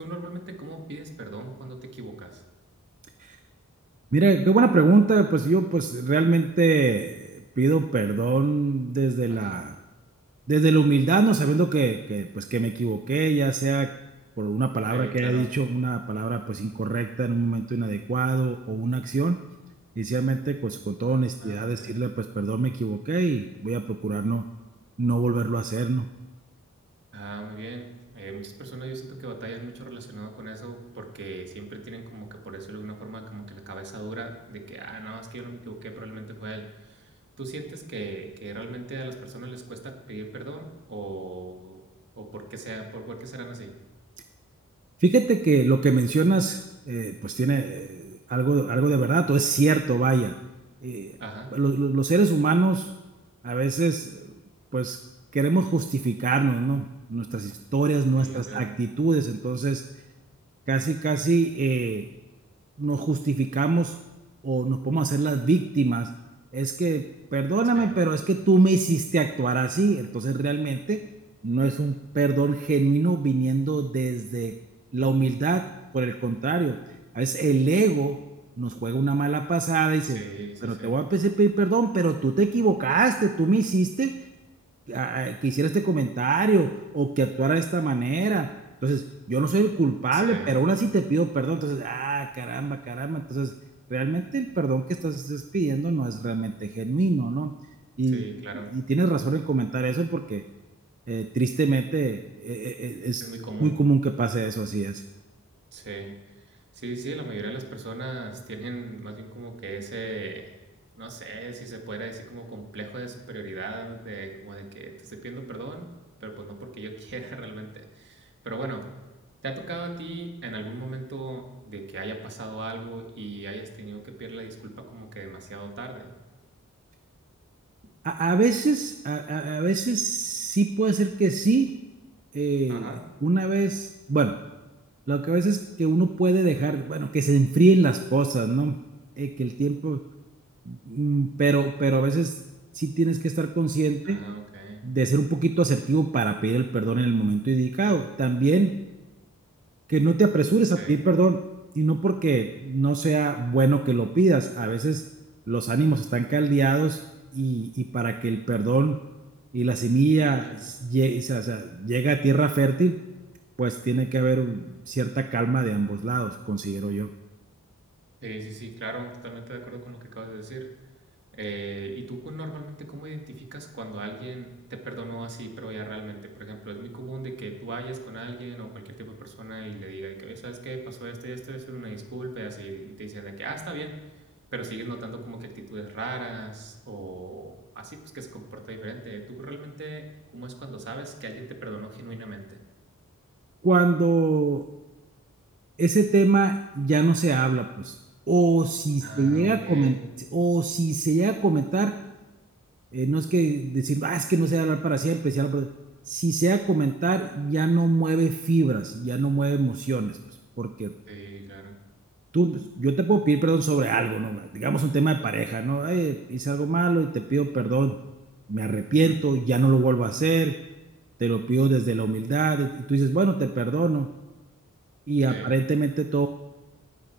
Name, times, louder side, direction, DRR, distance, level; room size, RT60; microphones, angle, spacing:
voice 1, 0.0-2.4 9.3-9.6 14.9-15.5 21.4-22.0 27.1-37.1 37.4-41.8 42.2-43.7 51.2-51.6 58.2-58.8 67.7-68.0 80.1-81.0 90.1-90.6 98.1-98.7 103.2-103.8 105.7-106.1 106.5-110.5 111.0-115.9 116.2-118.9 119.4-126.1 132.7-133.0 144.0-144.9 150.8-151.0 160.2-160.6 168.2-170.7 171.3-183.9 184.5-190.0 190.3-192.6 199.0-200.1 211.1-211.8 218.9-219.2 225.3-225.5, right 2 dB, 50° right, 3 dB, 1.9 m, -38 dB
voice 2, 4.1-9.7 10.5-13.9 14.4-19.4 20.0-24.4 25.0-26.1 45.0-50.3 50.8-51.2 51.5-52.9 53.4-54.3 54.7-55.0 55.3-59.8 60.7-62.1 62.8-64.0 64.4-66.1 66.5-67.0 67.3-71.0 71.4-74.5 74.9-75.6 75.9-76.8 77.1-78.2 78.6-80.2 80.6-84.1 84.9-88.5 88.8-93.5 93.9-97.5 98.0-98.3 98.7-100.4 101.1-103.2 103.6-105.0 128.0-131.7 132.3-132.9 133.2-134.4 135.1-138.8 139.2-140.0 140.7-142.4 142.7-144.2 144.8-148.7 149.9-151.4 151.7-155.0 155.5-157.0 157.3-159.0 159.5-163.0 163.6-167.1 193.6-194.6 195.8-197.9 198.3-200.0 200.3-201.9 202.9-205.7 206.1-210.2 210.6-210.9 212.3-218.0 218.5-220.5 221.2-224.1 225.1-226.3, right 3 dB, 35° right, 9 dB, 0.5 m, -23 dB
18.5 x 10.5 x 4.5 m, 1.1 s
head